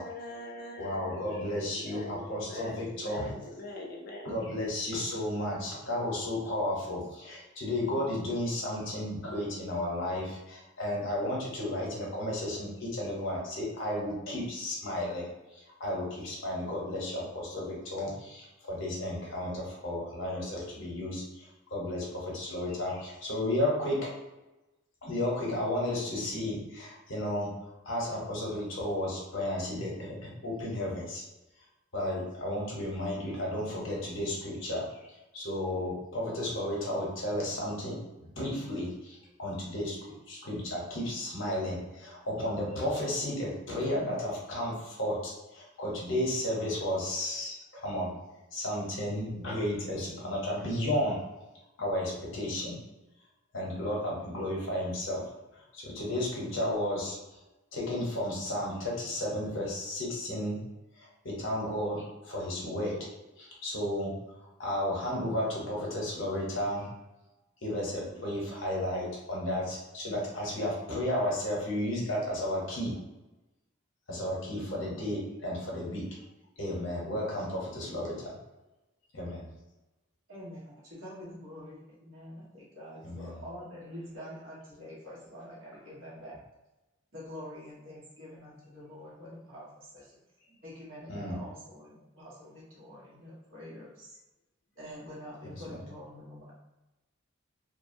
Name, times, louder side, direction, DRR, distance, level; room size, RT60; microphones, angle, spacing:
voice 1, 0.0-4.3, left 1 dB, 40° left, 0 dB, 0.3 m, -42 dB
voice 2, 0.8-3.3 4.2-24.1 25.0-27.5 27.8-31.2 31.9-38.0 38.4-40.0 40.3-48.2 48.5-51.2 51.8-52.8 53.5-57.4 57.7-60.6 61.0-63.0 63.4-66.9 67.6-73.0 74.1-76.0 76.6-78.4 79.1-79.5 83.0-83.4 91.1-91.4 95.4-95.8, left 1 dB, 60° left, -3 dB, 0.8 m, -33 dB
voice 3, 80.3-86.4 87.1-90.1 90.6-94.2 94.7-96.5, equal, 65° right, -7 dB, 1.1 m, -46 dB
2.6 x 2.1 x 2.5 m, 1.0 s
head